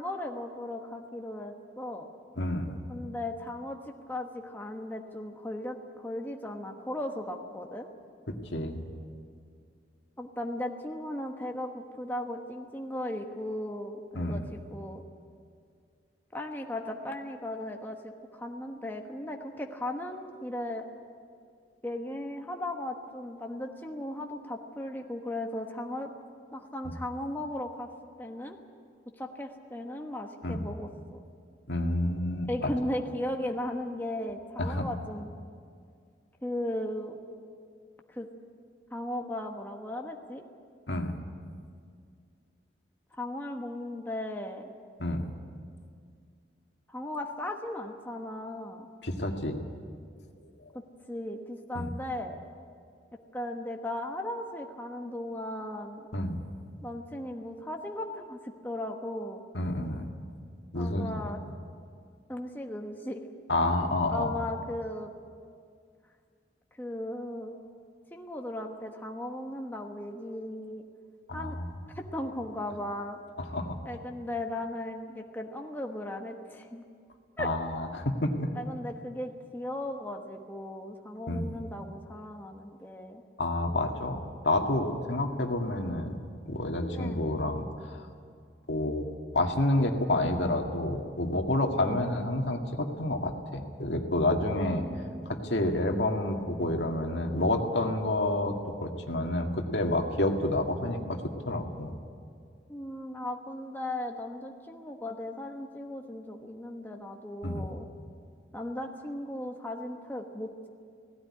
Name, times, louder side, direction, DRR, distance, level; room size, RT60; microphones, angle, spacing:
voice 1, 0.0-2.1 2.9-7.9 10.2-15.0 16.3-20.8 21.8-26.1 26.5-27.9 28.2-28.6 29.2-31.2 32.5-35.3 36.4-37.2 38.1-38.3 38.9-40.4 43.1-44.7 46.9-48.9 50.7-52.4 53.3-56.0 56.8-59.4 60.7-61.4 62.3-63.2 64.1-65.1 66.7-67.6 68.1-70.8 71.3-71.6 71.9-73.2 73.8-76.8 77.4-77.5 78.5-83.2 86.9-87.2 91.7-92.1 94.7-95.3 95.8-96.0 102.7-107.9 108.5-110.7, left 1 dB, 10° left, 2 dB, 1.2 m, -37 dB
voice 2, 8.5-8.8 14.2-14.4 26.9-27.0 30.4-30.6 31.7-32.7 34.6-34.9 40.9-41.1 45.0-45.3 49.0-49.6 51.8-51.9 56.1-56.4 59.5-60.1 60.7-61.2 63.5-64.4 71.3-71.7 73.5-73.8 77.4-78.5 81.3-81.5 83.4-86.2 86.5-88.0 88.7-89.1 89.3-94.8 95.3-98.6 98.8-101.2 101.5-101.9 107.4-107.6, left 1 dB, 75° left, 3 dB, 1.9 m, -29 dB
17.5 x 16.5 x 9.7 m, 2.2 s
head